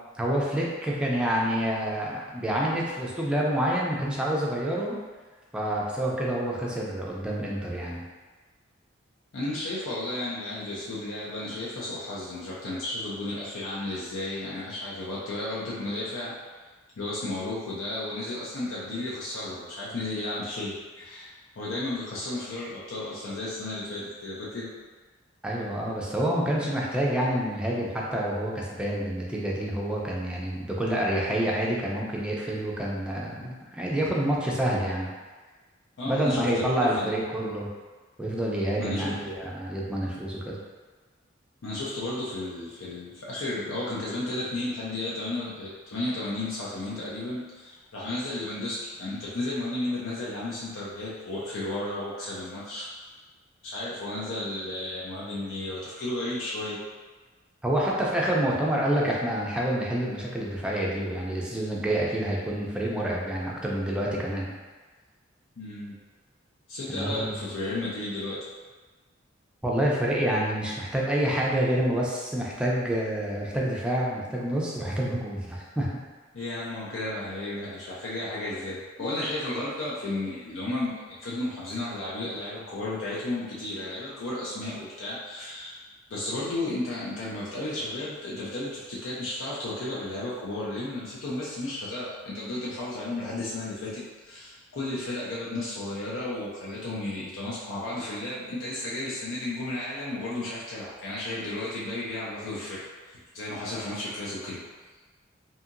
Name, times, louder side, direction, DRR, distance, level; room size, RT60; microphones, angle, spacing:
voice 1, 0.2-5.0 5.5-8.0 25.4-35.1 36.1-37.7 38.2-40.6 57.6-64.5 66.9-67.4 69.6-75.9 79.1-79.2, right 1 dB, 5° right, -4 dB, 0.4 m, -28 dB
voice 2, 9.3-16.6 17.0-24.7 33.4-33.5 36.0-37.2 38.8-39.3 41.6-52.9 53.6-56.8 65.6-66.0 66.7-68.4 76.3-85.8 86.1-104.6, left 2 dB, 85° left, -7 dB, 0.5 m, -33 dB
2.7 x 2.7 x 2.5 m, 1.4 s
head